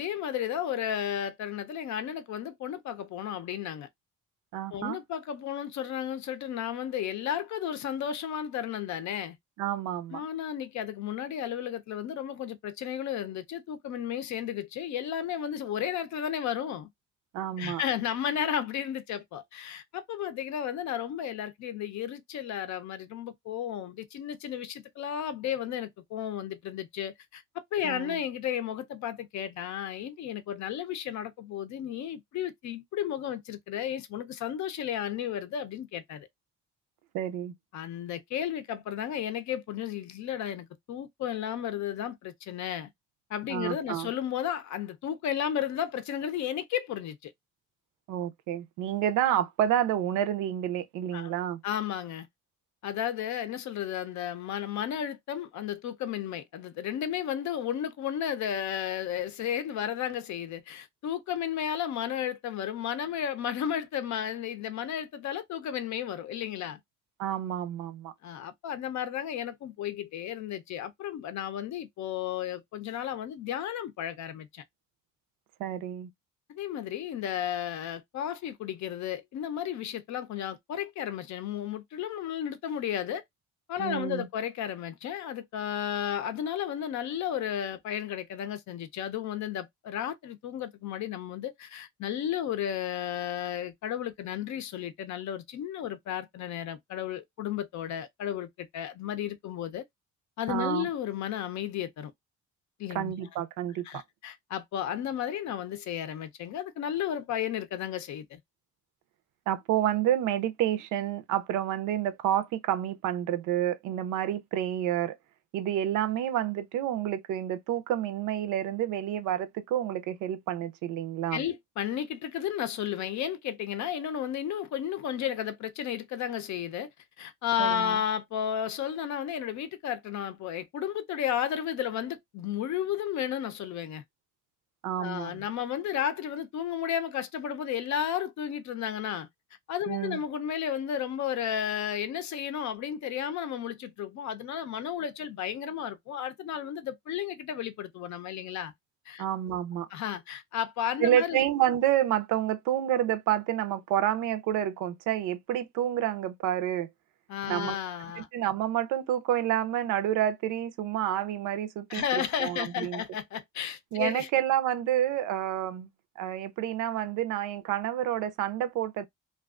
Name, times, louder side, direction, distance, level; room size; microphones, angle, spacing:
voice 1, 0.0-3.9 4.7-9.4 10.1-16.9 17.6-36.3 37.7-42.9 43.3-47.3 51.1-51.3 51.6-52.3 52.8-66.8 68.2-74.6 76.5-83.2 83.7-99.8 100.4-102.1 102.8-103.3 103.9-108.4 121.3-126.9 127.2-134.0 135.0-139.3 139.7-148.7 149.1-149.2 149.9-151.4 157.3-158.3 161.9-164.3, left 10 dB, 70° left, 0.6 m, -33 dB
voice 2, 4.5-5.0 9.6-10.2 17.3-17.8 27.8-28.2 37.1-37.5 43.5-44.1 48.1-51.6 67.2-68.1 75.6-76.1 83.8-84.3 100.5-100.9 102.9-104.0 109.5-115.2 115.5-121.4 127.6-128.0 134.8-135.4 139.9-140.2 149.2-149.9 151.0-156.9 157.5-157.8 158.2-163.0 163.9-165.9 166.2-169.0, right 11 dB, 90° right, 0.5 m, -29 dB
2.4 x 2.2 x 2.3 m
cardioid pair, 90°, 30 cm